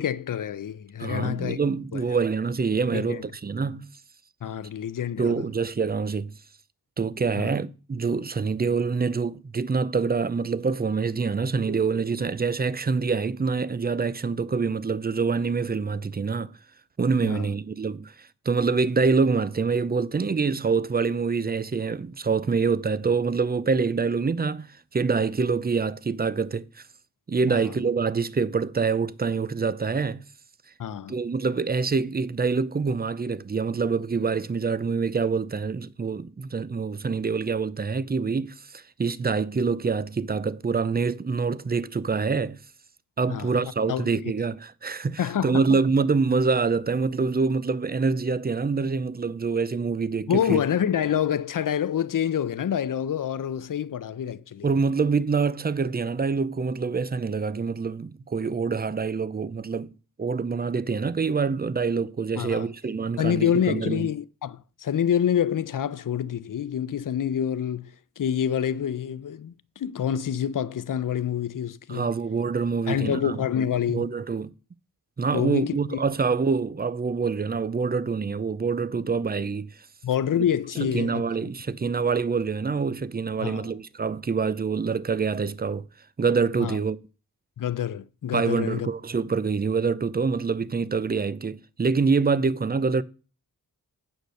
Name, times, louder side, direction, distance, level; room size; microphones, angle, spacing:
voice 1, 0.0-1.6 1.9-2.0 2.9-3.2 4.4-5.4 7.4-7.5 17.2-17.5 27.5-27.7 30.8-31.2 43.3-43.6 43.9-44.3 45.2-45.8 50.3-54.7 62.4-62.7 63.2-72.1 72.9-74.1 75.3-76.0 80.0-81.3 83.4-83.7 86.6-86.8 87.6-88.9, left 9 dB, 60° left, 0.6 m, -27 dB
voice 2, 1.0-3.9 5.2-6.3 7.0-16.5 17.0-18.1 18.5-24.7 24.9-26.7 27.3-30.2 31.1-42.6 43.2-50.6 54.6-64.0 71.9-73.4 73.9-74.5 75.2-79.7 80.8-85.8 86.2-87.0 88.3-93.0, right 4 dB, 25° right, 0.5 m, -26 dB
9.2 x 4.9 x 6.4 m
wide cardioid pair, 115°, 36 cm